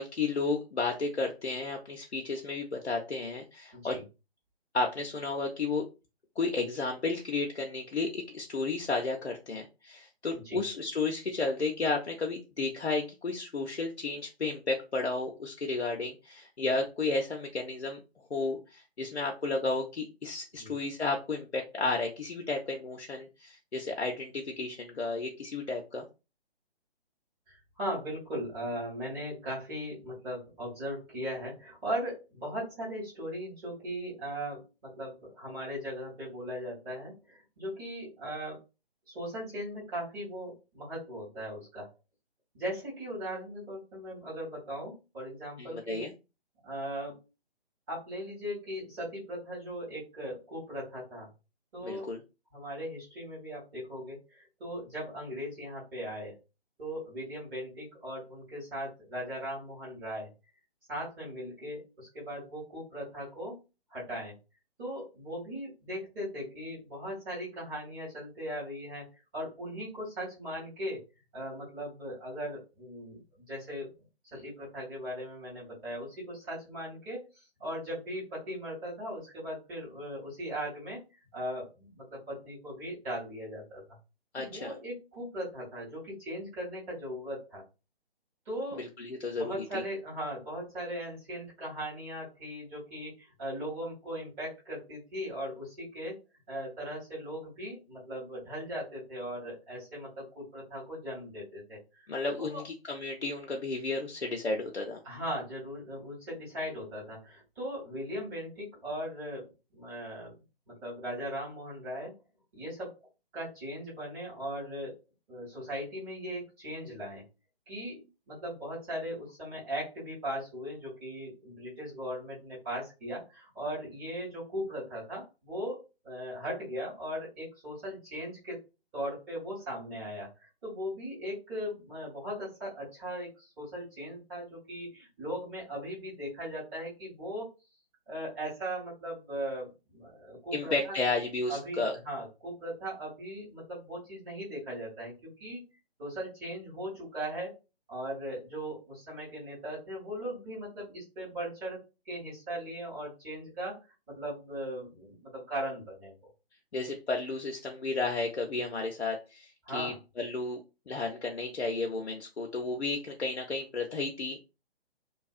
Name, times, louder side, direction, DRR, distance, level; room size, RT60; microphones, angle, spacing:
voice 1, 0.0-4.0 4.7-5.9 6.4-18.0 18.3-26.1 45.6-46.1 51.8-52.2 84.3-84.7 88.7-89.8 102.1-105.0 140.5-142.0 156.7-164.4, left 3 dB, 90° left, 1 dB, 0.6 m, -33 dB
voice 2, 3.7-4.0 10.3-10.6 20.6-20.7 27.5-38.6 39.1-41.9 42.5-46.1 46.6-47.2 47.9-51.3 51.7-52.1 52.5-56.4 56.8-60.3 60.9-63.6 63.9-64.4 64.8-69.0 69.3-71.0 71.3-73.9 74.3-81.1 81.3-83.8 84.4-87.6 88.4-88.8 89.4-96.2 96.5-102.1 102.4-102.6 105.0-110.4 110.7-112.1 112.5-113.0 113.3-115.0 115.3-117.2 117.7-128.6 128.9-137.5 138.1-140.9 141.5-145.7 146.0-147.5 147.9-151.8 152.0-153.8 154.1-156.1 159.6-160.0, equal, 15° right, -9 dB, 1.2 m, -38 dB
2.7 x 2.3 x 2.5 m, 0.29 s
figure-of-eight pair, 140°, 32 cm